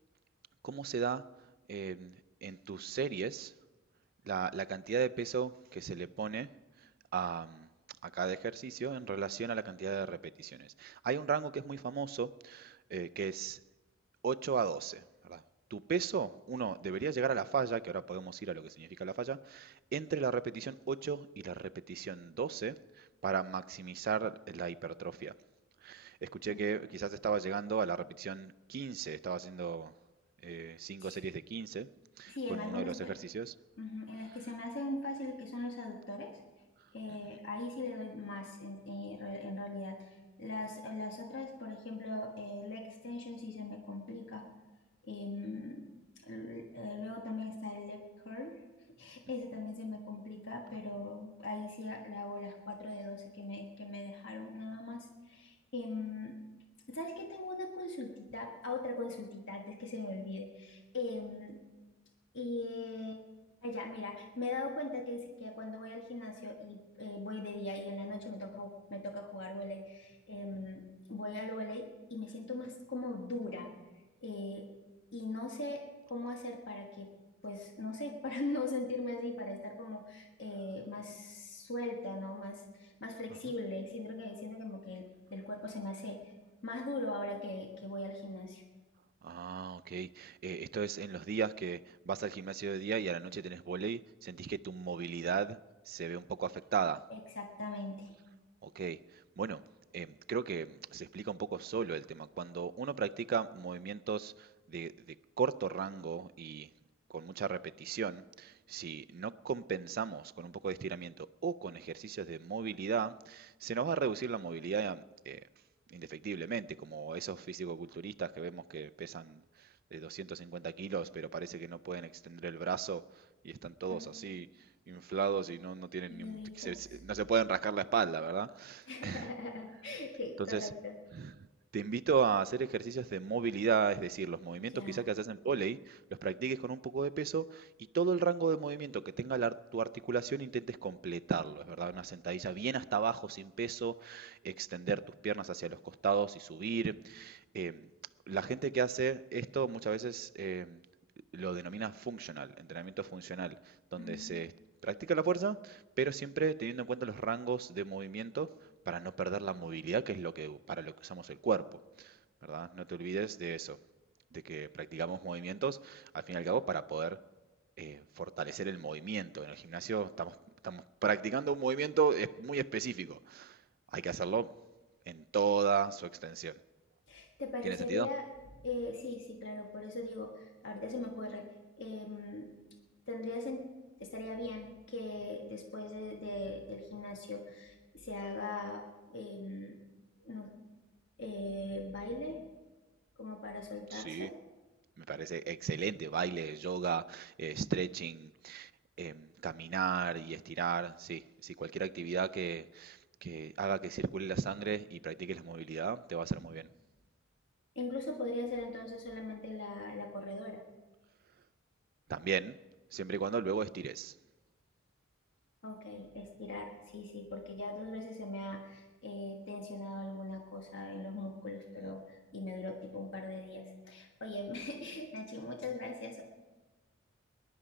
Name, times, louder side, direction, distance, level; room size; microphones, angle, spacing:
voice 1, 0.6-1.2 1.7-2.1 2.4-3.5 4.2-6.5 7.1-7.7 8.0-13.6 14.2-15.0 15.3-15.4 15.7-25.3 25.8-29.9 30.4-31.9 32.2-33.5 37.2-37.4 49.5-49.6 83.3-83.5 89.2-91.8 92.1-95.6 95.9-97.0 98.6-99.0 99.4-99.6 99.9-106.7 107.1-115.4 115.9-123.0 123.4-124.5 124.9-129.3 130.4-130.7 131.1-131.5 131.7-137.7 137.9-147.9 148.3-150.8 151.3-154.5 154.8-158.5 158.9-161.7 162.0-162.2 162.4-163.8 164.3-167.2 167.8-170.3 170.6-173.6 173.9-174.5 175.1-176.5 177.6-178.1 193.9-194.3 195.0-198.7 199.0-206.7 212.1-212.6 212.9-214.1 221.8-221.9, right 6 dB, 50° right, 0.4 m, -35 dB
voice 2, 32.3-33.1 33.8-36.4 36.9-44.4 45.0-45.9 46.2-48.6 49.0-56.4 56.9-61.6 62.3-63.2 63.6-70.8 71.1-73.7 74.2-74.6 75.1-77.1 77.4-86.3 86.6-88.6 97.1-98.1 123.9-124.1 126.1-127.0 128.9-130.9 134.6-135.0 154.0-154.3 177.1-178.2 178.6-181.4 181.8-182.5 183.1-183.6 184.0-188.8 189.1-189.8 190.2-190.5 191.2-192.4 193.2-194.3 207.7-210.6 215.6-226.2, left 2 dB, 65° left, 1.4 m, -40 dB
20.0 x 11.5 x 5.0 m
head